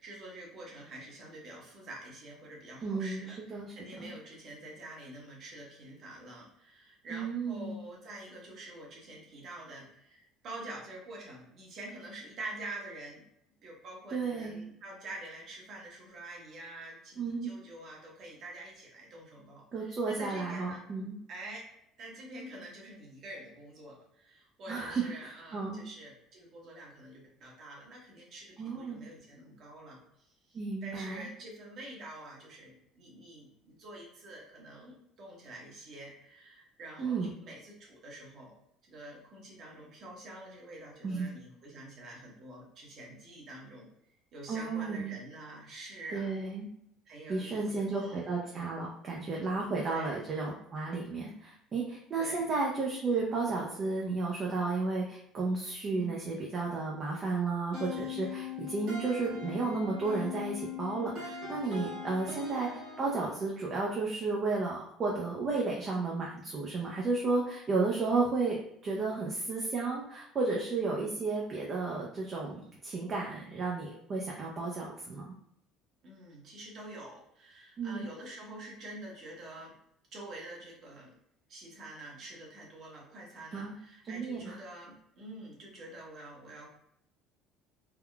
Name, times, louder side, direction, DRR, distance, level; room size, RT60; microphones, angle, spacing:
voice 1, 0.0-13.3 13.6-20.8 21.3-21.7 22.0-38.5 38.8-46.3 47.0-48.2 49.8-50.1 52.2-52.4 55.9-56.1 61.9-62.2 70.8-71.2 76.0-79.8 80.1-81.1 81.5-86.7, right 1 dB, 50° right, -2 dB, 1.1 m, -47 dB
voice 2, 2.8-3.2 3.5-4.1 7.1-7.8 14.1-14.6 17.2-17.5 19.7-21.2 24.7-25.8 28.6-29.0 30.5-31.3 37.0-37.3 41.0-41.3 44.5-45.2 46.1-46.7 47.3-75.3 77.8-78.1 83.5-83.8 84.1-84.6, right 3 dB, 35° right, -2 dB, 0.5 m, -33 dB
sound 1, 57.7-63.5, left 6 dB, 65° right, 1.4 m, -40 dB
3.5 x 2.3 x 2.3 m, 0.76 s
cardioid pair, 120°, 0 cm